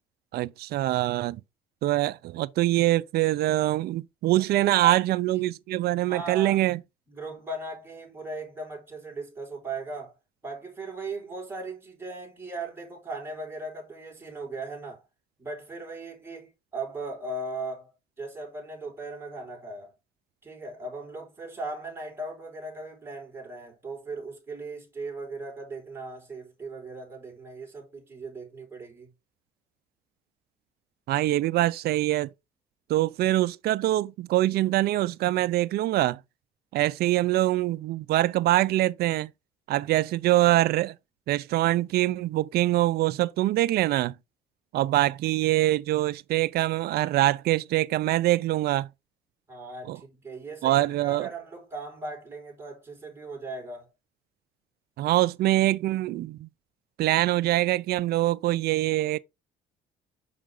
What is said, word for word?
अच्छा। तो और तो ये फिर अम, पूछ लेना, आज हम लोग इसके बारे में कर हाँ, लेंगे। ग्रुप बना के ही पूरा एकदम अच्छे से डिस्कस हो पाएगा। बाकी फिर वही वो सारी चीजें हैं कि यार देखो खाने वगैरह का तो ये सीन हो गया है ना। बट फिर वही है कि अब अ, जैसे अपन ने दोपहर में खाना खाया, ठीक है, अब हम लोग फिर शाम में नाइट आउट वगैरह का भी प्लान कर रहे हैं, तो फिर उसके लिए स्टे वगैरह का देखना, सेफ्टी वगैरह का देखना, ये सब भी चीजें देखनी पड़ेगी। हाँ, ये भी बात सही है। तो फिर उसका तो कोई चिंता नहीं है, उसका मैं देख लूंगा। ऐसे ही हम लोग वर्क बांट लेते हैं। अब जैसे जो रे, रेस्टोरेंट की बुकिंग हो वो सब तुम देख लेना, और बाकी ये जो स्टे का, रात के स्टे का मैं देख लूंगा। हाँ ठीक है, ये सही और रहेगा, अगर हम लोग काम बांट लेंगे तो अच्छे से भी हो जाएगा। हाँ, उसमें एक प्लान हो जाएगा कि हम लोगों को ये ये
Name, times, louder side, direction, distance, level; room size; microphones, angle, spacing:
voice 1, 0.3-1.4 1.8-6.8 31.1-32.3 32.9-36.2 36.7-39.3 39.7-41.0 41.3-44.1 44.7-48.9 49.9-50.0 50.6-51.3 55.0-56.5 57.0-59.2, right 15 dB, 70° right, 0.5 m, -24 dB
voice 2, 4.5-5.0 5.3-5.5 6.0-6.6 7.1-10.2 10.4-15.0 15.4-17.9 18.2-19.9 20.4-29.1 49.5-53.9, right 2 dB, 15° right, 4.9 m, -38 dB
6.1 x 5.7 x 3.8 m
cardioid pair, 110°, 17 cm